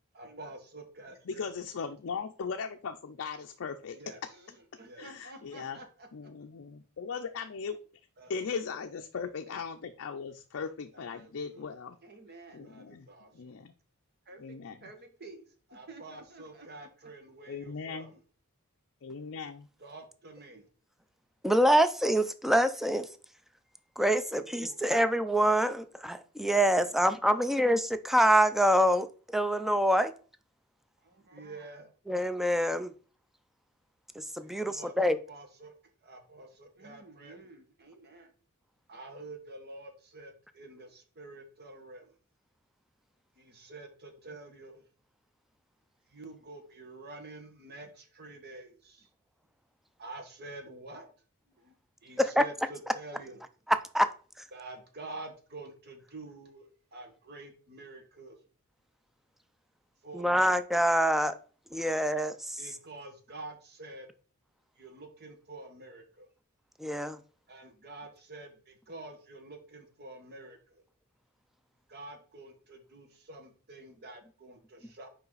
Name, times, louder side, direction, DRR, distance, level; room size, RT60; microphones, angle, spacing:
voice 1, 0.1-1.5 3.9-6.3 8.2-8.6 10.9-11.7 12.0-13.6 14.3-18.2 19.8-20.7 24.3-24.9 26.8-26.9 27.3-27.7 31.0-31.9 34.4-35.7 36.0-38.3 38.9-42.1 43.4-44.8 46.1-49.1 50.0-51.1 51.6-51.7 52.0-53.4 54.5-58.4 60.0-60.5 62.6-64.1 64.8-66.3 67.5-70.8 71.9-75.1, right 2 dB, 45° right, 5 dB, 1.4 m, -48 dB
voice 2, 1.3-4.0 5.0-5.8 6.1-7.8 8.3-12.0 12.5-13.1 13.3-13.7 14.4-14.9 17.5-18.1 19.0-19.7, left 5 dB, 60° left, 5 dB, 0.5 m, -38 dB
voice 3, 21.4-23.1 24.0-29.1 29.3-30.1 32.1-32.9 34.2-35.2 52.2-52.4 53.9-54.1 60.1-61.3 61.7-62.6 66.8-67.2, equal, ahead, 10 dB, 0.4 m, -25 dB
5.6 x 4.9 x 3.9 m, 0.39 s
head